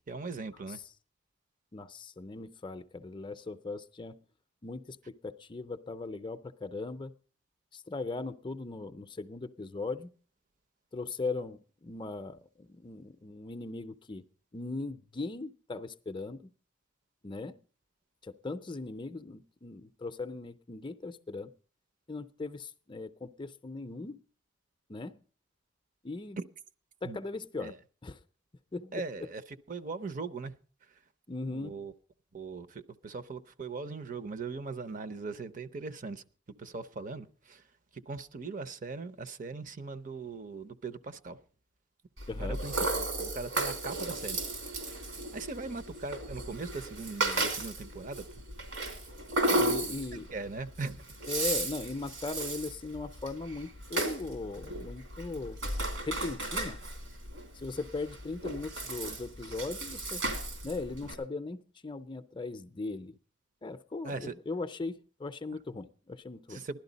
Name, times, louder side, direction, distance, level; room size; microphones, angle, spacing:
voice 1, 0.1-0.8 27.0-27.2 27.6-27.7 28.9-29.4 29.7-30.5 31.5-31.9 32.3-36.2 36.6-37.6 37.9-41.4 42.4-44.4 44.8-45.1 45.3-48.3 49.7-49.8 50.3-51.0 64.0-64.3 66.5-66.8, right 4 dB, 45° right, 0.7 m, -40 dB
voice 2, 1.7-4.2 4.6-7.1 7.7-10.1 10.9-14.2 14.5-16.5 17.2-17.6 18.2-21.5 22.1-24.2 24.9-25.2 26.0-26.4 27.0-27.7 28.0-28.2 28.7-29.0 31.3-31.8 42.3-42.6 49.4-50.3 51.3-55.6 56.1-56.8 57.5-60.2 60.6-63.2 63.6-66.6, left 3 dB, 25° left, 0.5 m, -39 dB
Rattle (instrument), 42.2-61.1, right 2 dB, 80° right, 3.2 m, -35 dB
16.0 x 12.0 x 4.0 m
head